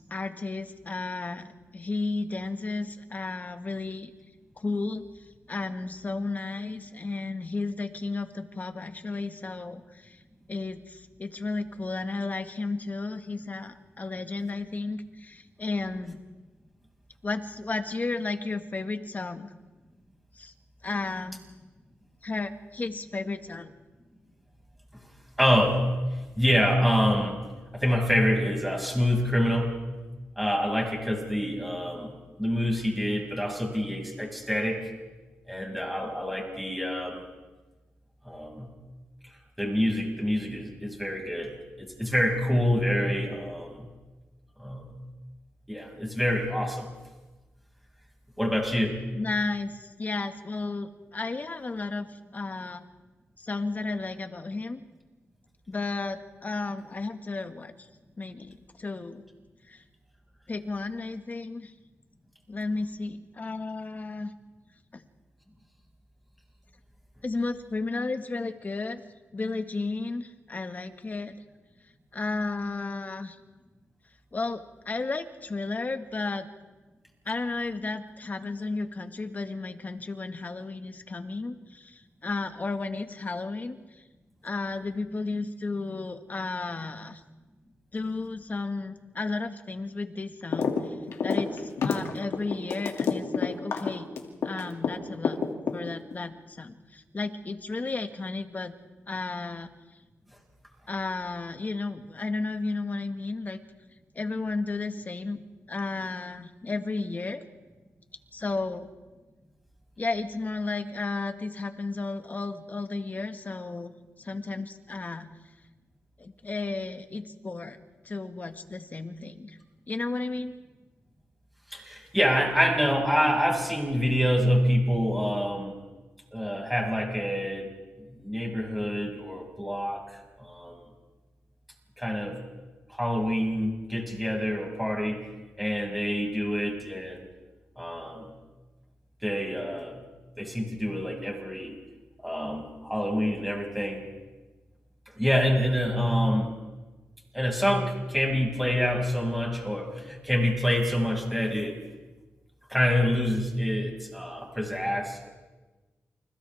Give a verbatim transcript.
artist. Uh, he dances uh, really cool and so nice, and he's the king of the pop actually. So it's it's really cool, and I like him too. He's a, a legend, I think. And what's what's your like your favorite song? Uh, her his favorite song. Oh, yeah. Um, I think my favorite is uh, Smooth Criminal. Uh, I like it because the um, the moves he did, but also the ex- ecstatic, and uh, I, I like the um, um, the music. The music is, is very good. It's it's very cool. Very um, um, yeah. It's very awesome. What about you? Nice. Yes. Well, I have a lot of uh songs that I like about him, but um I have to watch maybe to pick one, I think. Let me see. Uh Smooth Criminal is really good. Billie Jean, I like it. Uh well, I like Thriller, but I don't know if that happens in your country, but in my country when Halloween is coming, uh, or when it's Halloween, uh, the people used to uh, do some a lot of things with this song that it's uh, every year, and it's like okay, um, that's a lot for that that song. Like it's really iconic, but uh, uh, you know, I don't know if you know what I mean. Like everyone do the same uh every year. So yeah, it's more like uh this happens all all all the year. So sometimes uh eh, it's bored to watch the same thing. You know what I mean? Yeah, I, I know. I, I've seen videos of people um, uh, have like a neighborhood or block um, kind of Halloween get together or party, and they do it, and um, they uh, they seem to do it like every um, Halloween and everything. Yeah, and and then, um, and a song can be played out so much, or can be played so much that it kind of loses its uh, pizzazz.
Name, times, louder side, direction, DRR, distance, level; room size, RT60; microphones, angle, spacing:
voice 1, 0.0-4.1 4.6-10.2 10.5-16.2 17.2-19.5 20.4-20.5 20.8-21.4 22.2-23.7 49.1-52.9 53.4-54.8 55.7-57.9 58.2-59.2 59.7-59.8 60.5-61.7 62.5-64.3 64.9-65.0 67.2-69.0 69.3-71.4 72.1-73.4 74.3-76.5 77.3-84.0 84.4-87.2 87.9-94.1 94.4-95.4 95.7-98.8 99.1-99.7 100.9-103.6 104.2-105.4 105.7-107.4 108.3-108.9 110.0-115.3 116.2-117.8 118.0-119.6 119.9-120.6, left 3 dB, 40° left, 7 dB, 1.8 m, -33 dB
voice 2, 25.4-25.8 26.4-27.4 27.7-29.8 30.4-32.1 32.4-34.8 35.5-37.2 38.2-38.7 39.6-41.5 41.8-43.9 44.6-44.9 45.7-46.9 48.4-48.9 121.7-125.7 126.3-127.7 128.1-130.8 132.0-132.4 132.9-135.2 135.6-137.3 137.8-138.2 139.2-140.0 140.4-141.7 142.2-144.0 145.1-146.5 147.3-151.8 152.7-155.3, equal, ahead, 0 dB, 6.3 m, -26 dB
sound 1, 90.5-90.8 91.1-94.9 95.2-96.1, left 6 dB, 85° left, 2.6 m, -27 dB
29.0 x 26.0 x 3.6 m, 1.2 s
cardioid pair, 65°, 5 cm